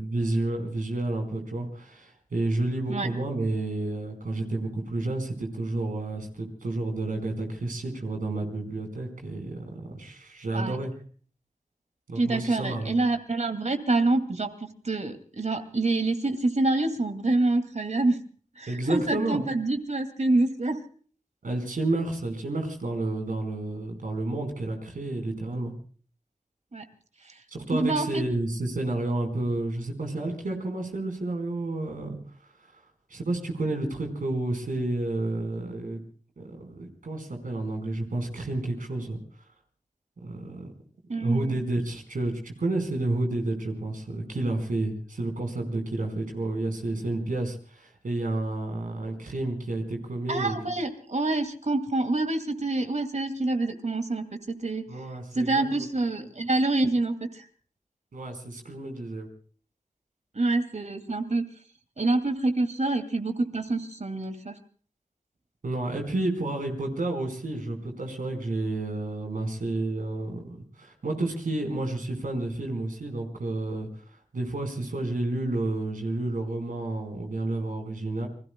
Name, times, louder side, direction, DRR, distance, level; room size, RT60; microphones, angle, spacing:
voice 1, 0.0-9.6 9.9-10.9 12.1-13.0 18.7-19.4 21.4-25.7 27.5-32.2 33.1-36.0 36.4-39.2 40.2-40.7 41.2-50.8 54.9-55.7 58.1-59.3 65.6-73.9 74.3-78.3, right 2 dB, 85° right, 4 dB, 4.4 m, -30 dB
voice 2, 12.2-18.2 18.6-20.8 26.7-26.8 27.7-28.2 41.1-41.6 50.3-54.8 55.3-57.4 60.3-61.5 62.0-64.6, right 2 dB, 60° right, 8 dB, 2.3 m, -26 dB
29.0 x 21.0 x 2.2 m, 0.43 s
cardioid pair, 45°, 14 cm